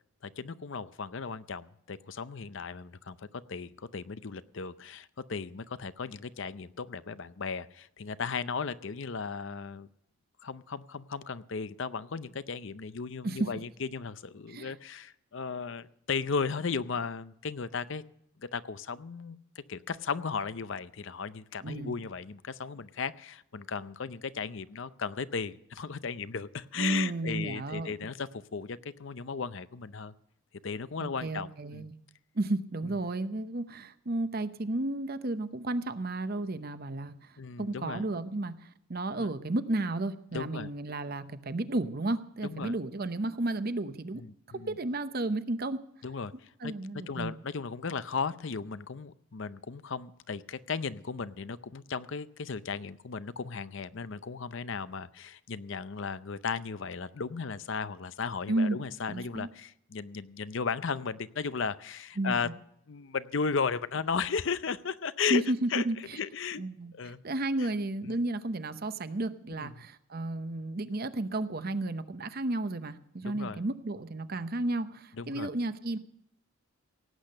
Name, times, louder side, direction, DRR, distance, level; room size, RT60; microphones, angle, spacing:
voice 1, 0.2-9.9 10.4-18.0 18.5-19.4 19.7-30.1 30.6-31.9 37.4-38.0 39.2-39.3 40.3-40.7 42.4-42.8 44.2-44.8 46.0-62.5 62.9-65.4 65.7-65.8 66.1-66.6 66.9-67.2 68.1-68.2 69.6-69.7 73.2-73.6 75.2-75.5, left 5 dB, 55° left, 15 dB, 0.6 m, -35 dB
voice 2, 21.6-21.9 26.8-28.0 31.0-31.9 32.3-44.2 44.7-45.8 46.6-47.3 58.5-58.8 59.1-59.5 62.2-62.5 65.3-66.2 66.6-66.9 67.2-76.0, right 2 dB, 45° right, 12 dB, 0.8 m, -33 dB
17.5 x 8.6 x 6.5 m, 0.77 s
head